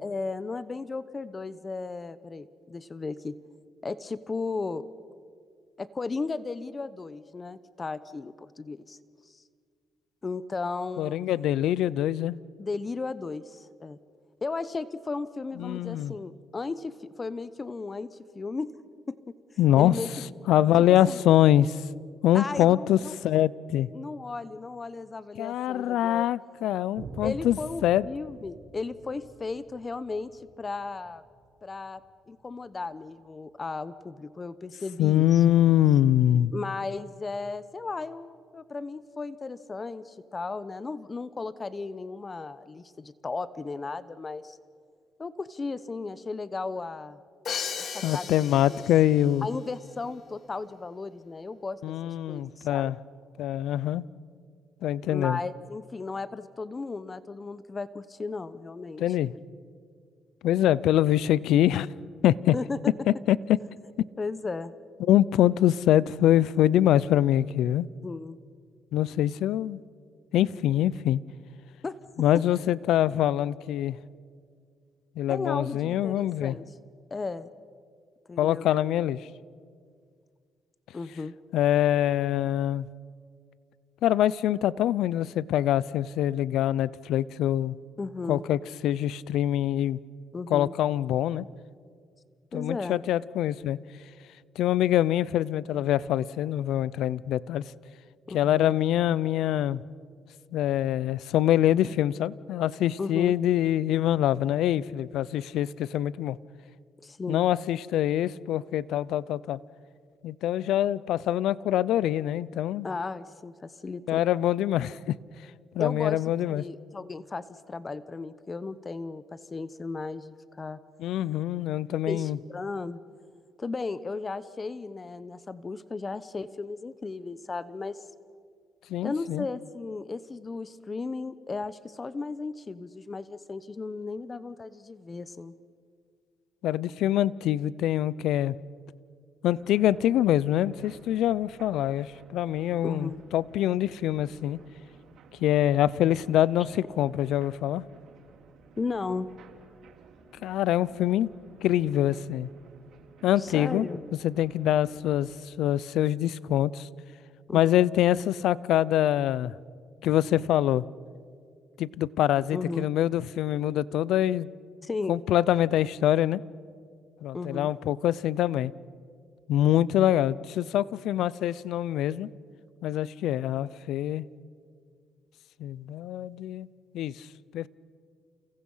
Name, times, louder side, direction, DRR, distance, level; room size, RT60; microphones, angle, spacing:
voice 1, 0.0-3.3 3.8-4.8 5.8-9.0 9.3-9.4 10.2-11.2 12.6-14.0 14.4-18.7 19.1-19.3 19.8-20.1 21.1-21.2 22.3-23.2 23.9-26.3 27.2-31.2 31.6-32.0 32.3-35.4 36.5-44.6 45.2-47.2 47.9-48.3 49.4-52.9 55.1-59.0 62.5-62.9 64.2-64.7 68.0-68.4 71.8-72.0 72.3-72.4 75.3-76.6 77.1-77.5 78.3-78.7 80.9-81.3 88.0-88.4 90.3-90.7 92.5-93.0 98.3-98.7 103.0-103.3 107.0-107.5 112.8-114.2 115.8-116.2 116.5-120.8 122.1-123.0 123.6-128.0 129.0-135.5 142.8-143.2 148.8-149.3 153.4-154.0 157.5-157.8 162.5-162.9 164.8-165.2 167.3-167.7, left 4 dB, 30° left, 15 dB, 0.9 m, -35 dB
voice 2, 11.0-12.4 15.6-16.1 19.6-20.0 20.5-21.8 22.2-23.9 25.4-28.1 35.0-36.5 48.0-49.5 51.8-53.0 53.4-54.1 54.8-55.4 59.0-59.3 60.4-61.9 62.2-62.5 63.1-63.6 65.1-67.9 68.9-69.8 70.3-71.2 72.2-74.0 75.2-76.5 78.4-79.2 81.5-82.9 84.0-87.7 88.3-90.0 90.5-91.5 92.5-93.8 94.6-97.6 98.3-99.8 100.5-106.4 107.3-109.6 110.2-112.9 114.1-115.0 115.7-116.6 121.0-122.4 128.9-129.5 136.6-138.6 139.4-144.6 145.4-147.9 150.4-151.3 151.6-152.5 153.2-153.9 154.2-156.9 157.5-159.5 160.0-160.8 161.8-164.5 165.1-166.4 167.2-168.7 169.5-172.3 172.8-174.3 175.6-176.7 176.9-177.3 177.5-177.7, left 12 dB, 85° left, 21 dB, 0.6 m, -24 dB
Boom, 26.9-33.9 34.4-34.5, right 1 dB, 60° right, 7.6 m, -47 dB
Crash cymbal, 47.4-49.3, left 6 dB, 55° left, 2.5 m, -35 dB
sound 1, 139.5-155.3, right 5 dB, 75° right, 2.9 m, -55 dB
30.0 x 29.0 x 5.7 m, 2.1 s
cardioid pair, 90°, 0 cm